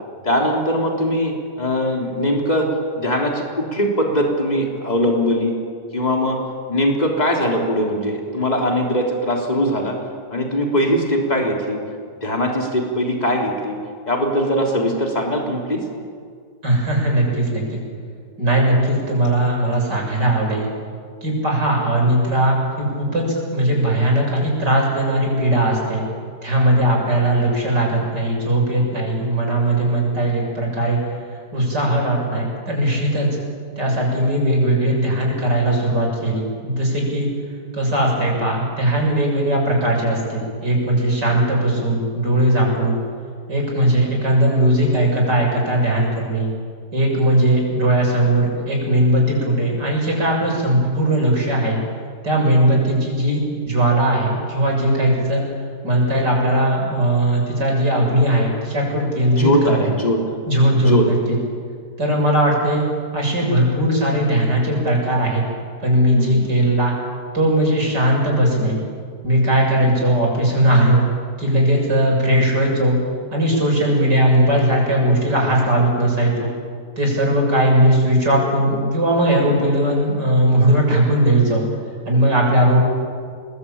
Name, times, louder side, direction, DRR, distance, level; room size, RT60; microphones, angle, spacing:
voice 1, 0.2-2.7 3.0-5.5 5.9-6.4 6.7-10.0 10.3-11.8 12.2-13.7 14.1-15.8 59.1-60.2 60.8-61.0 66.1-66.4, equal, 25° left, 0 dB, 3.8 m, -21 dB
voice 2, 16.6-17.8 18.4-20.7 21.2-23.2 23.5-26.0 26.4-31.0 31.5-33.3 33.8-37.3 37.7-43.0 43.5-46.5 46.9-51.8 52.2-55.4 55.8-59.5 60.5-61.4 62.0-62.8 63.1-65.4 65.8-66.9 67.3-68.8 69.2-71.0 71.4-73.0 73.3-76.5 77.0-81.6 82.0-82.8, right 1 dB, 90° right, -1 dB, 7.7 m, -18 dB
28.0 x 21.0 x 8.9 m, 2.1 s
omnidirectional pair, 1.8 m